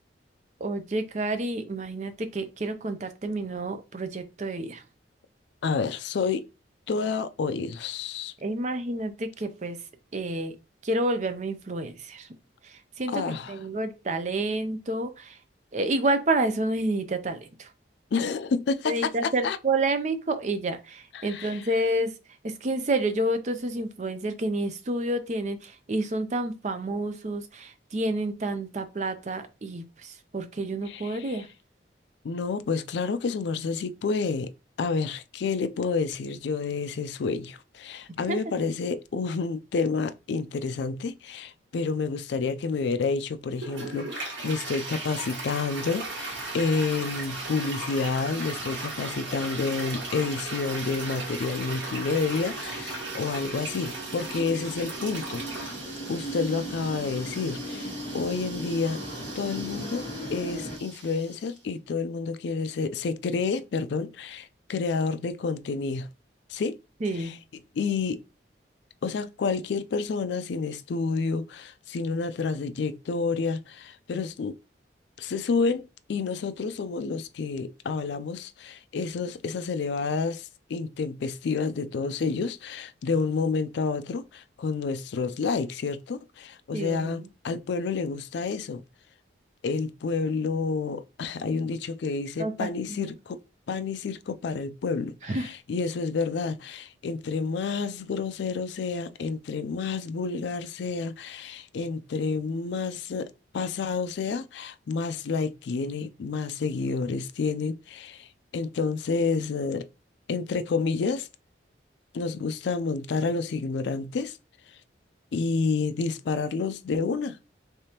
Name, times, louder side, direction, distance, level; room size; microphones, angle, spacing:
voice 1, 0.6-4.8 8.4-9.8 10.1-10.6 10.8-12.3 12.6-15.4 15.7-17.7 18.9-22.1 22.4-31.5 38.3-38.4 67.0-67.3 86.7-87.3 92.4-93.1 95.2-95.5, right 2 dB, 40° right, 0.5 m, -29 dB
voice 2, 5.6-6.5 6.9-8.3 13.1-13.5 18.1-19.1 19.4-19.6 21.1-21.6 30.9-31.4 32.2-34.5 34.8-55.8 56.1-59.0 59.4-66.1 66.5-66.8 67.2-67.3 67.7-68.2 69.0-74.6 75.2-88.8 89.6-93.4 93.7-109.9 110.3-111.3 112.1-114.4 115.3-117.4, left 4 dB, 70° left, 0.4 m, -29 dB
Toilet flush, 43.6-61.5, right 3 dB, 85° right, 1.3 m, -37 dB
sound 1, 45.8-60.8, right 1 dB, 25° left, 1.2 m, -40 dB
3.6 x 3.4 x 2.8 m
head